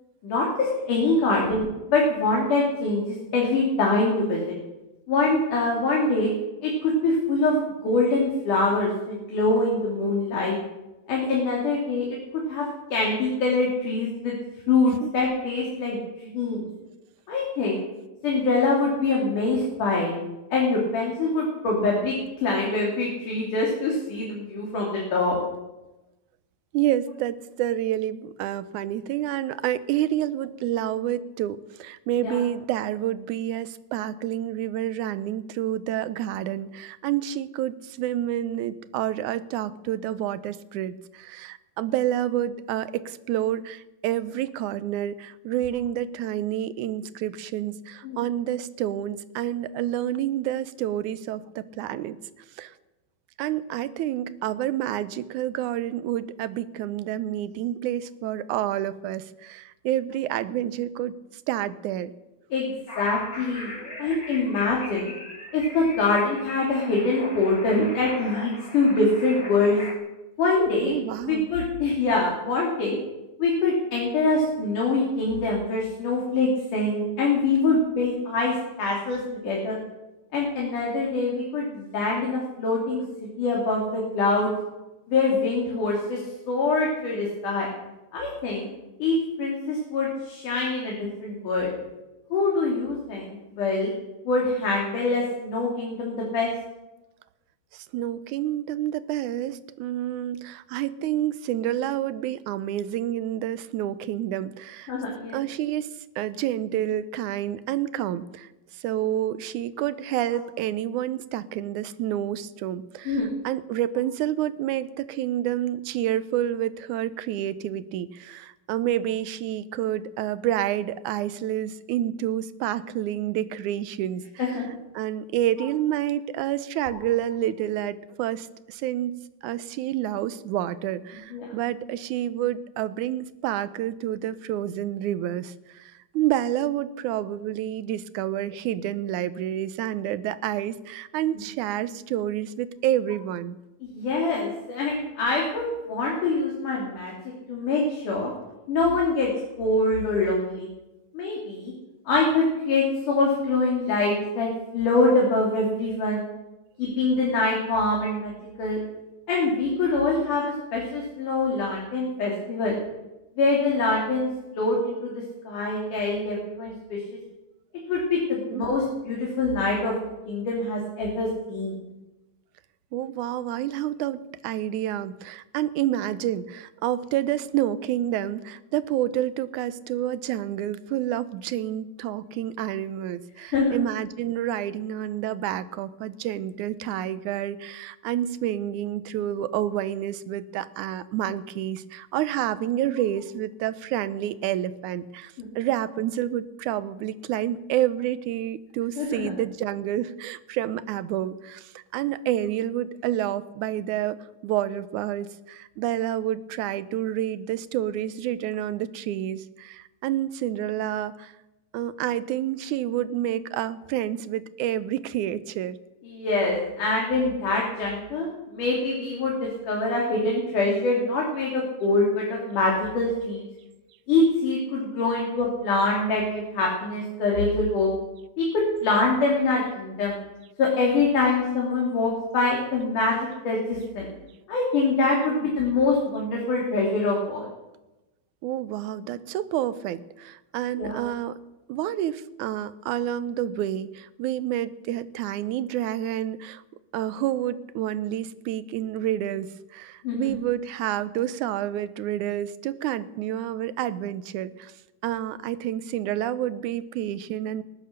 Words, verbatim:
Not just any garden, but one that changes every time you visit. One, uh, one day, it could be full of golden flowers that glow in the moonlight, and another day, it could have candy colored trees with fruits that taste like dreams. I think Cinderella would be amazed by it, and Rapunzel would probably climb every tree just to see the view from the top. Yes, that's the really uh, funny thing, and uh, Ariel would love it too. Maybe Yeah. there would be a sparkling river running through the garden, and she could swim in it or uh, talk to the water spirits. Uh, Bella would uh, explore every corner, reading the tiny inscriptions on the stones and learning the stories of the planets. And I think our magical garden would uh, become the meeting place for all of us. Every adventure could start there. Exactly. And imagine if the garden had a hidden portal that leads to different worlds. One day we Wow. could, yeah, one day we could enter a snowy kingdom where snowflakes sing and we would build ice castles together. And another day we could land in a floating city above the clouds where winged horses soar through the sky. I think each princess would shine in a different world. Who do you think, well, would handle a snow kingdom the best? Snow Kingdom the best? Mm, I think Cinderella would be amazing in the Snow Kingdom. Uh, Yes. she is uh, gentle, kind, and calm. So she could help anyone stuck in the snowstorm. Mhm. And Rapunzel would make the kingdom cheerful with her creativity. Uh, maybe she could uh, bride isles into sparkling decorations, and Ariel might uh, struggle a little at first since uh, she loves water, Yeah. but she would uh, bring sparkle to the frozen rivers. Bella would probably discover hidden libraries under the ice and share stories with everyone. Yes, and I would want to use my magic to make sure no one gets cold or lonely. Maybe I could create soft glowing lights that float above everyone, keeping the night warm and magical. And we could all have a special snow lantern festival where the lanterns float into the sky carrying everyone's wishes. It would be the most beautiful night of the kingdom has ever seen. Oh wow, I love that idea. And imagine, after the Snow Kingdom, the portal took us to a jungle full of giant talking animals. Imagine riding on the back of a gentle tiger and swinging through a vines with the uh, monkeys, or having a race with the friendly elephant. Rapunzel would probably climb every tree to see the jungle from above, and Ariel would laugh by the waterfalls. Bella would try to read the stories written on the trees. And Cinderella, uh, I think she would make uh, friends with every creature. Yes, and in that jungle, maybe we would discover a hidden treasure not made of gold but of magical seeds. Each seed could grow into a plant that gave happiness, courage, or hope. We could plant them in our kingdom, so every time someone walks by, the magic touches them. I think that would be the most wonderful treasure of all. Oh wow, that's so perfect. And Yeah. uh, what if uh, along the way we met a tiny dragon uh, who would only speak in riddles? We would have to solve it riddles to continue our adventure. Uh, I think Cinderella would be patient and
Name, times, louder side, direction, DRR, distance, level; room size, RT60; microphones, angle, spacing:
voice 1, 0.2-4.6 5.1-6.3 6.6-7.5 7.8-10.6 11.1-12.2 12.5-12.7 12.9-14.3 14.7-16.7 17.3-17.8 18.2-20.1 20.5-25.4 32.2-32.4 48.0-48.2 62.5-62.7 63.0-65.1 65.5-69.8 70.4-71.0 71.2-73.0 73.4-79.8 80.3-83.0 83.4-84.5 85.1-86.2 86.5-87.7 88.1-88.7 89.0-91.7 92.3-93.9 94.3-96.5 104.9-105.4 113.1-113.3 124.4-124.6 131.3-131.5 143.9-147.1 147.5-148.3 148.7-149.3 149.6-150.7 151.1-151.7 152.1-156.3 156.8-158.3 158.6-158.8 159.3-162.8 163.4-167.0 167.9-169.9 170.3-171.8 183.5-183.7 195.4-195.5 199.0-199.3 216.0-223.5 224.1-227.9 228.4-230.2 230.6-233.2 233.4-234.1 234.5-237.5 240.8-241.0 250.0-250.4, left 3 dB, 85° left, -2 dB, 4.4 m, -24 dB
voice 2, 1.1-1.4 15.0-15.1 26.7-52.2 52.6-52.7 53.4-61.2 61.5-62.1 70.8-71.5 97.7-104.9 105.3-124.6 124.9-143.6 168.5-168.7 172.9-211.3 211.7-215.8 235.3-235.5 238.4-241.4 241.7-246.6 246.9-254.7 255.0-257.6, right 12 dB, 80° right, 15 dB, 2.2 m, -29 dB
sound 1, 62.9-69.9, left 2 dB, 30° left, 3.1 m, -39 dB
20.0 x 11.0 x 6.6 m, 1.0 s
omnidirectional pair, 3.5 m